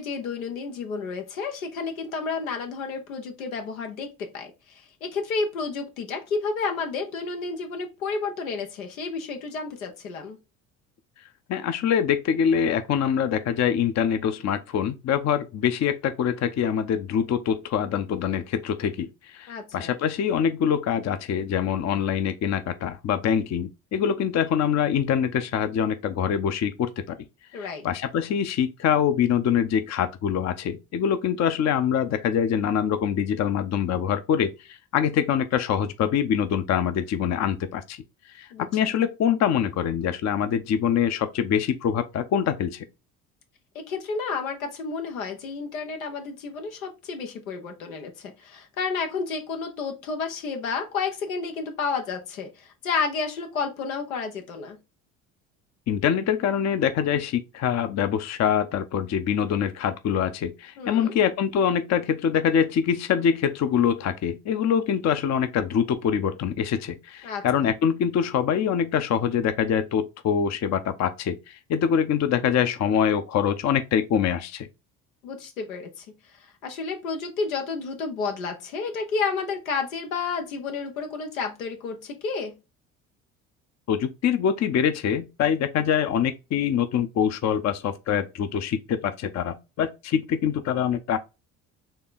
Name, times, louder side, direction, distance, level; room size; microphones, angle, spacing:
voice 1, 0.0-10.4 19.5-19.9 27.5-27.8 38.5-38.7 43.7-54.8 60.8-61.1 67.2-67.7 75.2-76.0 76.6-82.5, left 4 dB, 85° left, 1.0 m, -31 dB
voice 2, 11.5-27.2 27.5-38.0 38.3-42.8 55.9-74.7 83.9-91.2, left 8 dB, 40° left, 0.7 m, -24 dB
4.5 x 2.9 x 3.8 m
hypercardioid pair, 55°, 40 cm